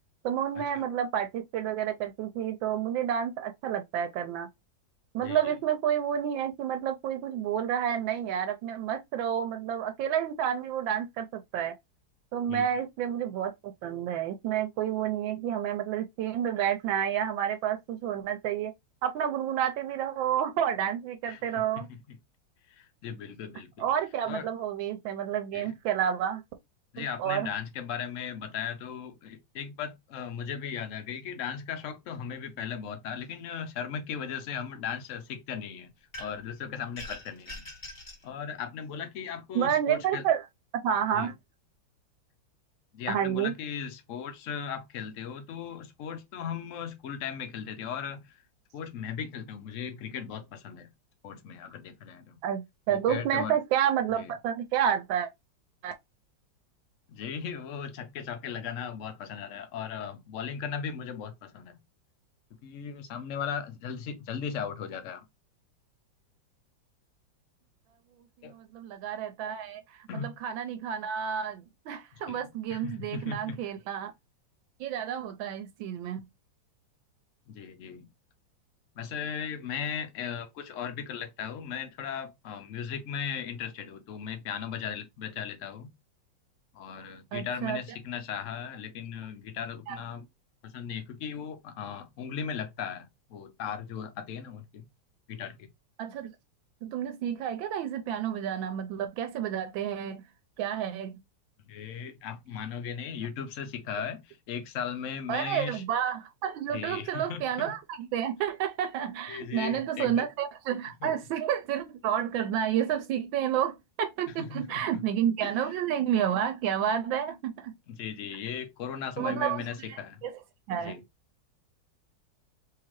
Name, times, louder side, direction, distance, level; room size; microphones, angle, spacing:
voice 1, 0.2-4.5 5.1-11.7 12.3-18.7 19.0-21.9 23.8-26.4 27.0-27.5 39.5-40.4 40.8-41.3 43.1-43.5 52.4-55.3 55.8-55.9 68.4-74.1 74.8-76.3 87.3-87.8 89.9-90.0 96.0-96.3 96.8-100.2 100.6-101.2 105.3-117.7 119.2-120.3 120.7-121.0, right 9 dB, 85° right, 1.3 m, -30 dB
voice 2, 5.2-5.6 12.5-12.7 21.3-21.6 21.9-22.2 22.7-23.9 24.3-24.5 25.5-25.8 26.9-35.9 36.2-37.6 38.2-40.2 41.1-41.3 42.9-48.4 48.7-50.9 51.2-52.4 52.9-53.6 54.1-54.3 57.1-61.8 62.6-65.3 68.4-68.5 70.1-70.3 72.3-73.6 77.5-78.1 79.0-85.9 86.7-90.2 90.6-94.8 95.3-95.7 101.7-105.8 106.7-107.4 109.3-110.3 111.0-111.1 114.3-115.0 115.6-115.7 117.9-120.2 120.8-121.0, left 7 dB, 65° left, 0.7 m, -37 dB
sound 1, 36.1-36.5 37.0-38.2, left 1 dB, 25° left, 1.4 m, -42 dB
3.7 x 3.1 x 3.0 m
omnidirectional pair, 2.1 m